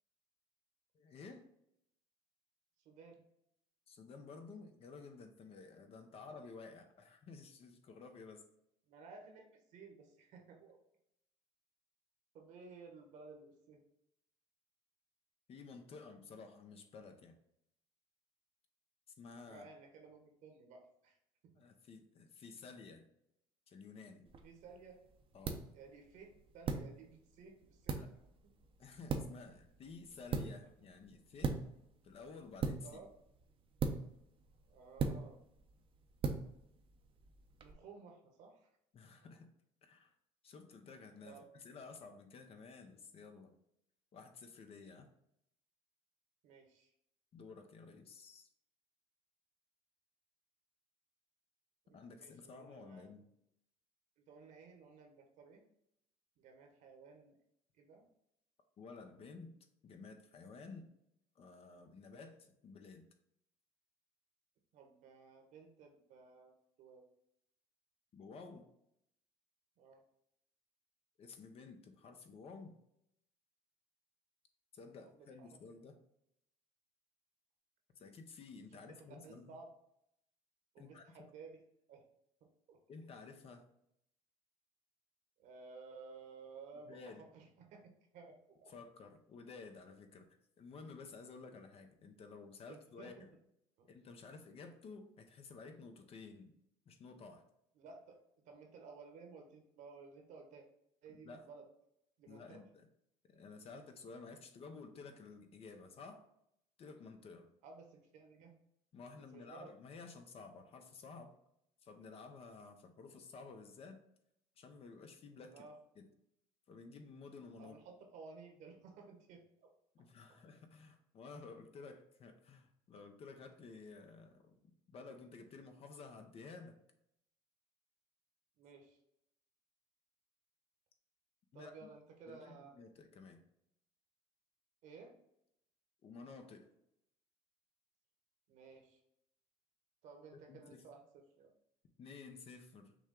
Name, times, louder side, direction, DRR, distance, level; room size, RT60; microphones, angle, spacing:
voice 1, 0.9-1.4 3.9-8.4 15.5-17.4 19.2-19.6 21.5-23.1 23.7-24.3 25.3-25.6 27.9-28.1 28.8-31.6 32.0-33.0 38.9-39.5 39.8-40.1 40.4-43.5 44.1-45.1 47.3-48.5 51.9-53.2 58.8-59.5 59.8-60.9 61.4-63.0 68.1-68.7 71.2-72.8 74.7-76.0 78.0-79.6 80.8-81.0 82.9-83.7 86.8-87.3 88.7-90.3 90.6-93.3 93.9-96.5 96.9-97.4 101.2-101.5 102.3-102.9 103.3-106.3 106.8-107.5 108.9-111.4 111.8-114.0 114.6-115.6 116.0-116.1 116.7-117.8 119.9-124.6 124.9-126.8 131.5-131.9 132.3-133.4 136.0-136.7 140.5-140.8 142.0-143.0, left 4 dB, 45° left, 6 dB, 0.8 m, -53 dB
voice 2, 2.8-3.2 4.6-4.7 8.9-10.8 12.3-13.8 19.4-21.2 21.4-21.5 24.4-24.9 25.7-28.0 29.4-29.5 32.8-33.1 34.7-35.4 37.6-38.7 41.2-41.5 46.4-46.9 51.8-53.1 54.2-55.6 56.4-57.3 57.7-58.0 64.7-67.0 69.8-70.0 75.0-75.8 78.9-79.7 80.7-81.6 81.9-82.0 82.4-82.8 85.4-87.8 88.1-88.7 92.7-93.1 93.8-93.9 97.8-98.2 98.4-100.7 101.0-101.6 102.2-102.6 107.6-108.5 109.3-109.7 115.5-115.8 117.6-119.7 128.6-129.0 131.5-132.7 134.8-135.1 138.5-139.0 140.0-141.5, right 4 dB, 65° right, 3 dB, 1.2 m, -56 dB
sound 1, 24.2-37.7, right 4 dB, 40° right, 0.7 m, -42 dB
6.0 x 2.3 x 3.8 m, 0.76 s
supercardioid pair, 85°, 14 cm